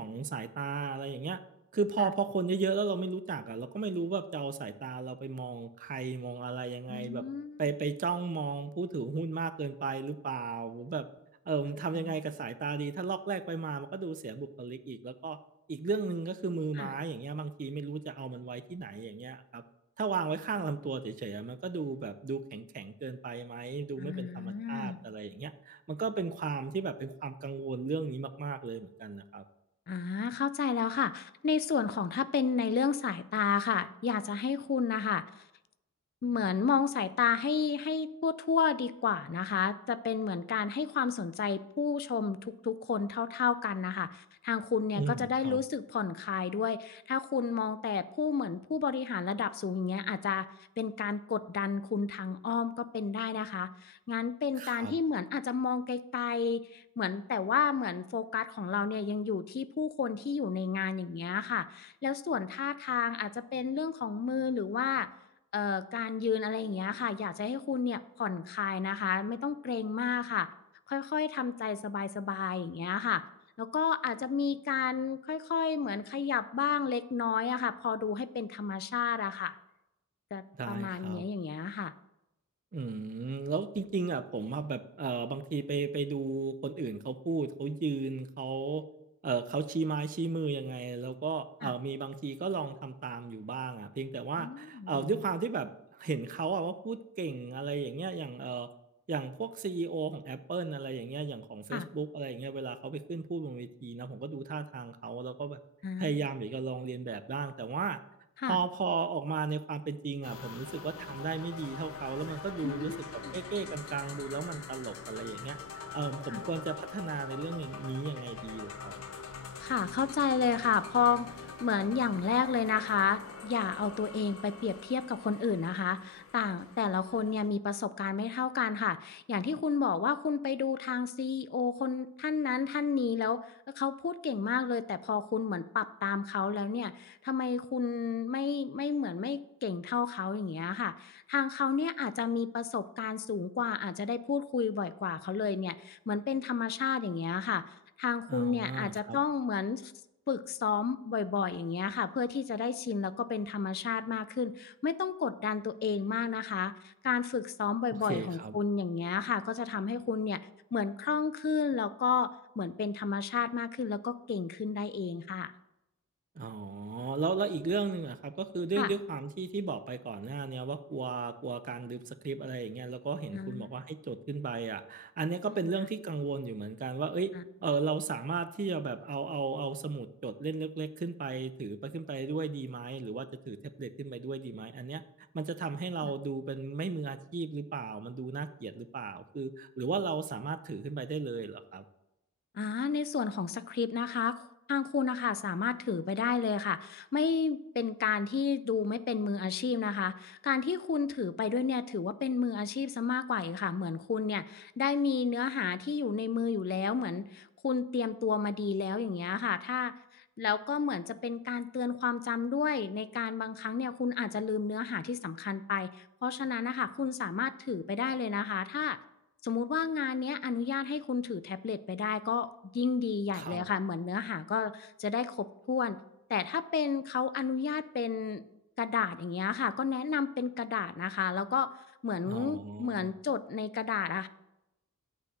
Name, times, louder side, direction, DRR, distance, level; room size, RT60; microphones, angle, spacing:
voice 1, 0.0-1.4 1.7-7.2 7.6-11.1 11.5-15.4 15.7-19.6 20.0-29.4 44.9-45.6 54.6-54.9 80.6-81.2 82.7-88.8 89.2-98.7 99.1-105.6 106.0-108.0 108.5-113.1 113.3-118.9 148.3-149.2 158.1-158.6 166.4-177.3 177.6-185.0 185.3-191.8 223.3-223.7 232.3-233.1, right 4 dB, 40° right, 13 dB, 0.4 m, -35 dB
voice 2, 6.9-7.6 12.0-12.1 16.8-16.9 24.0-25.0 29.9-35.2 36.2-50.5 50.8-65.1 65.5-70.5 70.9-73.2 73.6-79.6 80.3-81.9 91.6-91.7 94.4-95.1 101.7-101.9 105.8-106.2 108.4-108.6 112.6-113.3 116.3-116.4 119.6-133.4 133.8-147.6 148.0-149.8 150.3-156.7 157.0-160.4 160.7-165.5 168.8-168.9 173.3-173.7 186.0-186.1 192.6-194.4 194.7-209.9 210.4-215.9 216.2-219.0 219.4-226.0 226.3-228.4 228.8-231.7 232.0-234.3, left 6 dB, 45° left, 16 dB, 0.3 m, -31 dB
sound 1, 110.2-127.5, left 5 dB, 80° left, 0.8 m, -44 dB
8.2 x 4.3 x 6.5 m, 0.86 s
head